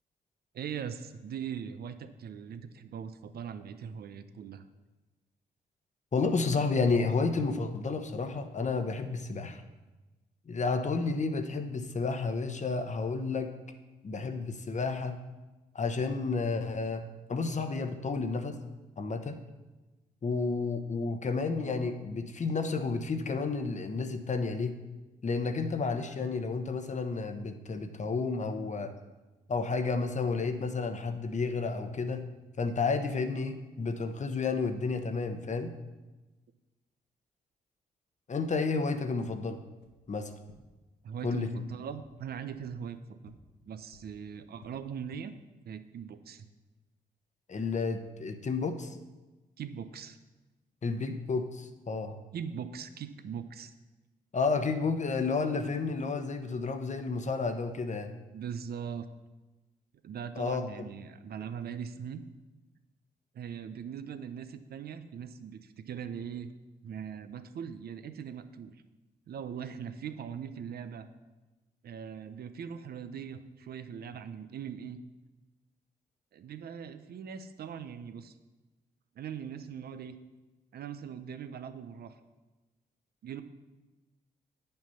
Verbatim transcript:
ايه بس دي هوايتك اللي انت بتحبها وبتفضلها عن بقية الهوايات كلها؟ والله بص يا صاحبي، يعني هوايتي المفضلة بصراحة أنا بحب السباحة. إذا هتقول لي ليه بتحب السباحة يا باشا، هقول لك بحب السباحة عشان آه، بص يا صاحبي، هي بتطول النفس عامة. و- وكمان يعني بتفيد نفسك وبتفيد كمان ال- الناس التانية. ليه؟ لأنك أنت معلش، يعني لو أنت مثلا بت بتعوم أو او حاجه مثلا، ولقيت مثلا حد بيغرق او كده، فانت عادي فاهمني بتنقذه يعني، والدنيا تمام فاهم. انت ايه هوايتك المفضله مثلا؟ هوايتي قول لي. المفضلة أنا عندي كذا هواية مفضلة، بس آه، أقربهم ليا هي الكيك بوكس. ال- التيم بوكس. كيك بوكس. البيج بوكس، اه. كيك بوكس كيك بوكس. اه كيك بوكس، اللي هو اللي فاهمني، اللي هو زي بتضربه زي المصارعه ده وكده يعني. بالظبط. ده طبعا اه. يعني بلعبها بقالي سنين. هي بالنسبة للناس التانية، في ناس بتفتكرها لإيه؟ ما بدخل يا قاتل يا مقتول. لا والله، احنا في قوانين في اللعبة. آه، بيبقى في روح رياضية شوية في اللعبة عن الام ام اي. بيبقى في ناس طبعا، يعني بص، انا من الناس من النوع ده ايه. انا مثلا قدامي بلعبه بالراحة،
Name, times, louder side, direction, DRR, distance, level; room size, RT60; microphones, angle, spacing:
voice 1, 0.5-4.6 41.0-43.3 43.6-45.3 45.7-46.5 49.6-50.2 52.3-53.7 58.3-59.1 60.0-62.2 63.3-66.5 66.8-68.8 69.3-71.1 71.8-75.0 76.3-78.3 79.2-80.2 80.7-82.2 83.2-83.4, right 7 dB, 65° right, 11 dB, 0.7 m, -40 dB
voice 2, 6.1-9.6 10.5-13.5 14.0-15.2 15.7-17.0 17.3-18.6 19.0-19.4 20.2-24.8 25.2-28.9 29.5-32.2 32.6-35.7 38.3-39.6 40.1-40.3 41.2-41.5 47.5-49.0 50.8-52.2 54.3-58.1 60.4-60.6, left 4 dB, 45° left, 7 dB, 1.0 m, -31 dB
sound 1, 39.8-39.9 40.4-40.6 41.1-41.3 41.8-42.0 42.5-42.6 43.2-43.3 43.9-44.0 44.4-44.7, left 5 dB, 90° left, 1.1 m, -56 dB
9.0 x 5.5 x 5.7 m, 1.1 s
supercardioid pair, 55°, 17 cm